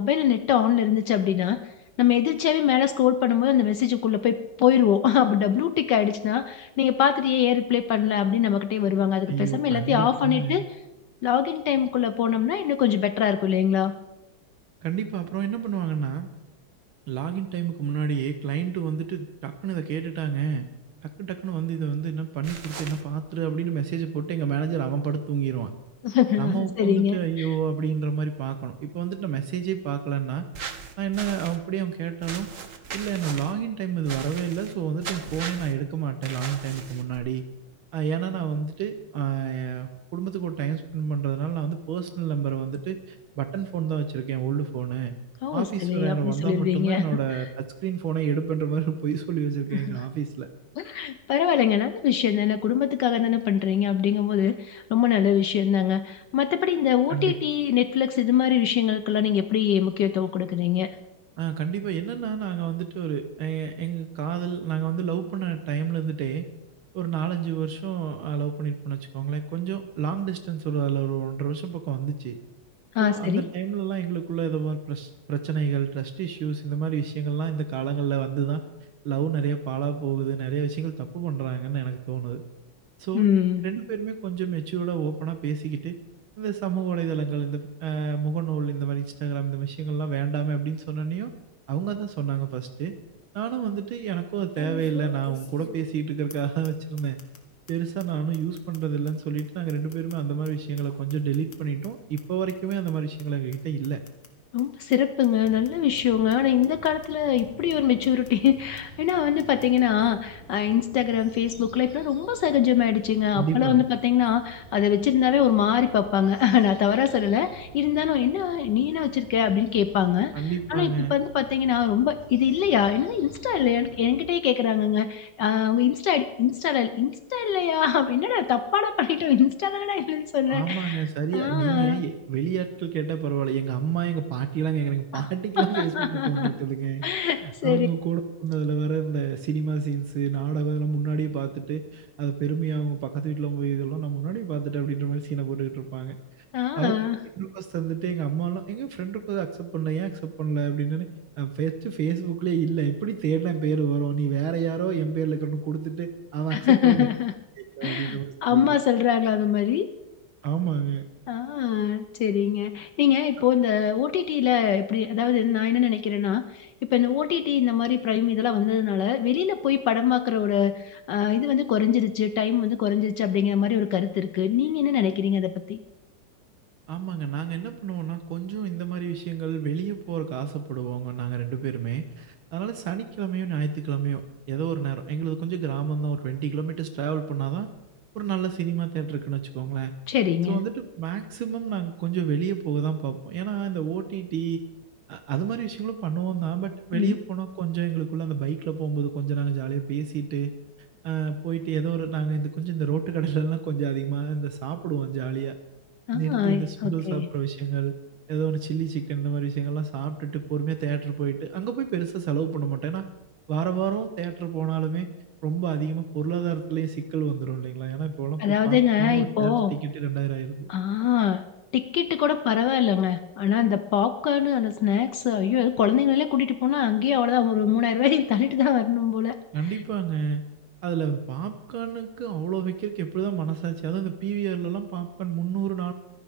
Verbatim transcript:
மொபைல்ல நெட் ஆன்ல இருந்துச்சு அப்படின்னா, நம்ம எதிர்ச்சியாவே மேல ஸ்க்ரோல் பண்ணும்போது அந்த மெசேஜுக்குள்ள போய் போயிருவோம். அப்படி ப்ளூ டிக் ஆயிடுச்சுன்னா, நீங்க பார்த்துட்டு ஏன் ஏன் ரிப்ளை பண்ணல அப்படின்னு நம்மகிட்டயே வருவாங்க. அதுக்கு ஐயோ! பேசாம எல்லாத்தையும் ஆஃப் கண்டிப்பாங்க. பண்ணிட்டு, லாகின் டைம்க்குள்ள போனோம்னா, இன்னும் கொஞ்சம் பெட்டரா இருக்கும் இல்லைங்களா? கண்டிப்பா. அப்புறம் என்ன பண்ணுவாங்கன்னா, லாகின் டைமுக்கு முன்னாடியே கிளையன்ட் வந்துட்டு டக்குனு இத கேட்டுட்டாங்க. டக்கு டக்குனு வந்து இத வந்து என்ன பண்ணி குடுத்து என்ன பார்த்துரு அப்படின்னு மெசேஜ போட்டு எங்க மேனேஜர் அவன் படுத்து தூங்கிருவான். நம்ம சரிங்க. உட்காந்துட்டு ஐயோ! அப்படின்ற மாரி பார்க்கணும். இப்போ வந்துட்டு நான் மெசேஜே பார்க்கலன்னா, நான் என்ன அப்படியே அவன் கேட்டாலும், இல்ல நான் லாகின் டைம் இது வரவே இல்ல. ஸோ வந்துட்டு என் ஃபோனே நான் எடுக்க மாட்டேன் லாகின் டைமுக்கு முன்னாடி. அ ஏன்னா நான் வந்துட்டு அ என் குடும்பத்துக்கு ஒரு டைம் ஸ்பெண்ட் பண்றதுனால நான் வந்து பெர்சனல் நம்பர வந்துட்டு பட்டன் ஃபோன் தான் வச்சிருக்கேன் ஓல்டு ஃபோனு. ஓ! ஆஃபீஸ் சரி. வேல அப்படி வந்தா மட்டும் சொல்லிடுறீங்க. தான் என்னோட டச் ஸ்க்ரீன் ஃபோனே எடுப்பேன்ற மாரி பொய் சொல்லி வச்சிருக்கேன் எங்க ஆஃபீஸ்ல. பரவாயில்லங்க. நல்ல விஷயம் தானே. குடும்பத்துக்காக தானே பண்றீங்க. அப்படிங்கும்போது ரொம்ப நல்ல விஷயம் தாங்க. மத்தபடி இந்த கண்டிப்பா. ஓடிடி, Netflix இது மாரி விஷயங்களுக்கெல்லாம் நீங்க எப்படி முக்கியத்துவம் குடுக்குறீங்க? ஆ கண்டிப்பா. என்னன்னா நாங்க வந்துட்டு ஒரு எ எங்க காதல் நாங்க வந்து லவ் பண்ண டைம்ல இருந்துட்டே ஒரு நாலு, அஞ்சு வருஷம் அ லவ் பண்ணியிருப்போம்னு வச்சுக்கோங்களேன். கொஞ்சம் லாங் டிஸ்டன்ஸ் ஒரு அதில ஒரு ஒன்றரை வருஷம் பக்கம் வந்துச்சு. ஆ ஸோ அந்த சரி. டைம்லலாம் எங்களுக்குள்ள ஏதோ மாரி பிரச் பிரச்சனைகள், ட்ரஸ்ட் இஷ்யூஸ் இந்த மாரி விஷயங்கள்லாம் இந்த காலங்கள்ல வந்து தான் லவ் நெறைய பாழா போகுது. நெறைய விஷயங்கள் தப்பு பண்றாங்கன்னு எனக்கு தோணுது. ஸோ ம். ரெண்டு பேருமே கொஞ்சம் மெச்சூர்டா ஓப்பனா பேசிக்கிட்டு, இந்த சமூக வலைதளங்கள், இந்த அ முகநூல் இந்த மாரி Instagram இந்த விஷயங்கள்லாம் வேண்டாமே அப்படின்னு சொன்னோனேயும், அவங்க தான் சொன்னாங்க ஃபர்ஸ்ட்டு. நானும் வந்துட்டு எனக்கும் அது தேவையில்ல. நான் உங்க கூட பேசிட்டு இருக்கிறதுக்காக தான் வச்சிருந்தேன். பெருசா நானும் யூஸ் பண்றது இல்லன்னு சொல்லிட்டு, நாங்க ரெண்டு பேருமே அந்த மாரி விஷயங்கள கொஞ்சம் டெலீட் பண்ணிட்டோம். இப்போ வரைக்குமே அந்த மாரி விஷயங்கள் எங்ககிட்ட இல்ல. ரொம்ப சிறப்புங்க. நல்ல விஷயங்க. ஆனா இந்த காலத்துல இப்படி ஒரு மெச்சூரிட்டி ஏன்னா வந்து பார்த்தீங்கன்னா, அ Instagram, Facebookல இப்பலாம் ரொம்ப சகஜமாயிடுச்சுங்க. அப்பலாம் கண்டிப்பாங்க. வந்து பார்த்தீங்கன்னா, அத வச்சிருந்தாவே ஒரு மாரி பார்ப்பாங்க. நான் தவறா சொல்லல. இருந்தாலும் "என்ன நீ என்ன வச்சிருக்க?" அப்படின்னு கேட்பாங்க. ஆனா கண்டிப்பாங்க. இப்ப வந்து பார்த்தீங்கன்னா, ரொம்ப "இது இல்லையா? என்ன Insta இல்லையான்னு?" என்கிட்டயே கேட்கறாங்கங்க. அ "உங்க Insta ஐடி Instaல Insta இல்லையா? என்னடா தப்பாடா பண்ணிட்டோம். Insta தானடா இல்லன்னு சொன்னேன்." ஆமாங்க. சரியா ஆ. நீங்க எ வெளியாட்கள் கேட்டா பரவால்ல. எங்க அம்மா, எங்க பாட்டிலாம் கேட்குறாங்க. பாட்டிக்கெல்லாம் Facebook அக்கவுண்ட் இருக்குதுங்க. சரி. அவங்க கூட பொறந்ததுல வேற இந்த சினிமா சீன்ஸு, நாடகம் இதெல்லாம் முன்னாடியே பார்த்துட்டு, அத பெருமையா அவங்க பக்கத்து வீட்ல போய் இதெல்லாம் நான் முன்னாடியே பார்த்துட்டேன் அப்படின்ற மாரி சீன போட்டுக்கிட்டு இருப்பாங்க. ஆ. அவங்க ஃப்ரெண்ட் ரிக்வெஸ்ட் தந்துட்டு எங்க அம்மாலாம், "ஏங்க ஃப்ரெண்ட் ரிக்வெஸ்ட் அக்செப்ட் பண்ணல. ஏன் அக்செப்ட் பண்ணல?" அப்படின்னோனே, "நான் ஃபர்ஸ்ட்டு Facebookலயே இல்ல. எப்படி தேடுனா என் பேரு வரும்? நீ வேற யாரோ என் பேர்ல இருக்கிறவனுக்கு குடுத்துட்டு, அவன் அக்செப்ட் பண்ணி அப்படின்ற மாரி அம்மா சொல்லிக்கிட்டு சொல்றாங்களா அது மாரி? ஆமாங்க. ஆ சரிங்க. நீங்க இப்போ இந்த ஓடிடில எப்படி அதாவது நான் என்ன நினைக்கிறேன்னா, இப்ப இந்த ஓடிடி இந்த மாரி பிரைம் இதெல்லாம் வந்ததுனால, வெளியில போய் படம் பார்க்குற ஒரு அ இது வந்து குறைஞ்சிருச்சு. டைம் வந்து குறைஞ்சிருச்சு அப்படிங்கிற மாரி ஒரு கருத்து இருக்கு. நீங்க என்ன நினைக்கிறீங்க அத பத்தி? ஆமாங்க. நாங்க என்ன பண்ணுவோம்னா, கொஞ்சம் இந்த மாரி விஷயங்கள் வெளிய போறக்கு ஆசைப்படுவோங்க நாங்க ரெண்டு பேருமே. அதனால சனிக்கிழமையோ, ஞாயித்துக்கிழமையோ ஏதோ ஒரு நேரம் எங்களுது கொஞ்சம் கிராமம் தான். ஒரு இருபது கிலோமீட்டர்ஸ் டிராவல் பண்ணா தான் ஒரு நல்ல சினிமா தியேட்டர் இருக்குன்னு வச்சுக்கோங்களேன். ஸோ சரிங்க. வந்துட்டு மேக்ஸிமம் நாங்க கொஞ்சம் வெளிய போக தான் பார்ப்போம். ஏன்னா இந்த ஓடிடி அ அது மாரி விஷயங்களும் பண்ணுவோம் தான். பட் வெளிய ம். போனா கொஞ்சம் எங்களுக்குள்ள அந்த பைக்ல போம்போது கொஞ்சம் நாங்க ஜாலியா பேசிட்டு, அ போயிட்டு ஏதோ ஒரு நாங்க இந்த கொஞ்சம் இந்த ரோட்டு கடையிலலாம் கொஞ்சம் அதிகமா இந்த சாப்பிடுவோம் ஜாலியா. ஆ நிறுத்தி இந்த சுண்டல் ஓகே. சாப்பிடுற விஷயங்கள், ஏதோ ஒரு சில்லி சிக்கன் இந்த மாரி விஷயங்கள்லாம் சாப்பிட்டுட்டு பொறுமையா தியேட்டர் போயிட்டு, அங்க போய் பெருசா செலவு பண்ண மாட்டோம். ஏன்னா, வார வாரம் தியேட்டர் போனாலுமே ரொம்ப அதிகமா பொருளாதாரத்திலேயே சிக்கல் வந்துரும் இல்லைங்களா? ஏன்னா இப்போலாம் போய் அதாவதுங்க பார்க்கணும்னா ஒரு இப்போ தியேட்டர் டிக்கெட் இரண்டாயிரம் ஆயிருது. ஆ டிக்கெட்டு கூட பரவாயில்லங்க. ஆனா அந்த பாப்கார்னு, அந்த ஸ்நாக்ஸ் ஐயோ! அது குழந்தைங்களலாம் கூட்டிட்டு போனா அங்கேயே அவ்வளோதான் ஒரு ரூ. மூவாயிரம் தள்ளிட்டு தான் வரணும் போல. கண்டிப்பாங்க. அதுல பாப்கார்னுக்கு அவ்ளோ வைக்கிறதுக்கு எப்படிதான் மனசாட்சி? அதுவும் இந்த பிவிஆர்லலாம் பாப்கார்ன் முந்நூறு, நானூறு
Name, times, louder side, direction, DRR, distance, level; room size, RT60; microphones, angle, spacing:
voice 1, 0.0-1.6 2.0-10.6 11.2-13.9 26.0-27.5 45.4-47.4 49.7-50.0 50.8-61.0 72.9-73.5 83.1-83.6 104.5-131.1 131.3-132.0 135.1-135.3 135.6-136.5 137.0-137.9 146.5-147.2 156.5-157.3 157.8-159.9 161.3-175.8 190.1-190.6 196.9-197.2 206.1-207.3 218.4-219.7 220.7-221.4 221.7-229.4 229.7-229.8, left 10 dB, 70° left, 11 dB, 1.1 m, -23 dB
voice 2, 9.3-10.6 14.8-16.3 17.1-20.7 21.0-25.7 26.4-32.5 32.9-37.4 37.9-45.1 45.5-50.5 57.1-57.4 61.4-66.4 66.9-72.4 73.0-78.6 79.0-82.4 83.0-83.3 83.6-86.0 86.4-91.3 91.7-92.9 93.3-97.2 97.7-104.0 113.3-113.9 120.3-121.1 130.5-146.2 146.8-146.9 147.4-151.1 151.4-157.1 157.6-158.6 160.4-161.1 176.9-184.2 184.5-187.7 188.1-189.9 190.5-194.6 195.1-200.5 201.0-205.6 206.1-207.9 208.3-213.1 213.5-215.1 215.4-220.7 229.5-230.4 230.8-235.9, right 8 dB, 80° right, 8 dB, 1.6 m, -28 dB
sound 1, 22.4-23.0 30.5-31.6 32.2-33.5 34.0-34.7 35.0-35.7 36.2-37.2, right 6 dB, 45° right, 1.2 m, -37 dB
sound 2, 92.2-92.3 92.8-92.9 94.5-96.0 96.3-96.4 96.6-96.7 97.0-97.4 97.7-97.8 98.0-98.1 98.3-100.5 100.8-101.9 102.2-102.3 102.5-102.9 103.2-103.3 103.5-103.6 103.8-104.3 104.6-104.7 104.9-105.0 105.2-105.7 106.0-106.1 106.3-106.4 106.6-107.1 107.4-107.5 107.7-107.8 108.0-108.5 108.8-108.9 109.1-109.2 109.4-109.8, left 4 dB, 40° left, 1.5 m, -44 dB
sound 3, 105.3-124.2, right 3 dB, 20° left, 5.4 m, -47 dB
25.0 x 10.5 x 3.6 m, 0.97 s
omnidirectional pair, 2.3 m